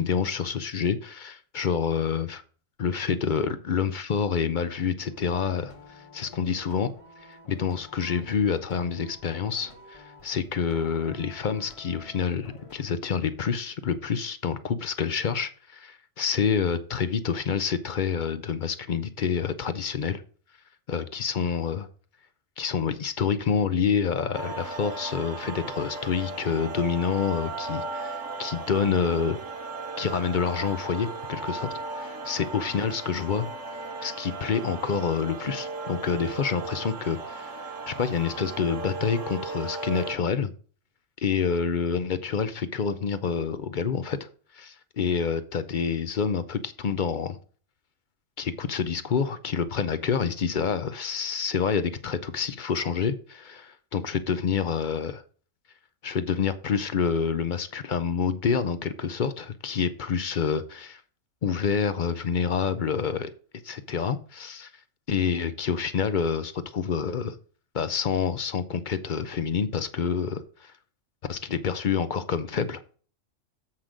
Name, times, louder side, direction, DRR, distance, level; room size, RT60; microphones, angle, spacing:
voice 1, 0.0-2.4 2.8-6.9 7.3-20.2 20.9-21.9 22.6-29.4 30.0-31.7 31.9-33.5 34.0-40.5 41.2-44.3 44.5-47.4 48.4-55.2 56.0-61.0 61.4-63.3 63.6-64.7 65.1-67.4 67.7-70.7 71.3-72.8, left 6 dB, 50° left, 12 dB, 0.6 m, -28 dB
sound 1, 5.1-12.8, left 2 dB, 25° left, 1.1 m, -51 dB
sound 2, 24.3-40.2, right 3 dB, 70° right, 1.6 m, -36 dB
7.5 x 5.8 x 4.9 m, 0.41 s
omnidirectional pair, 1.4 m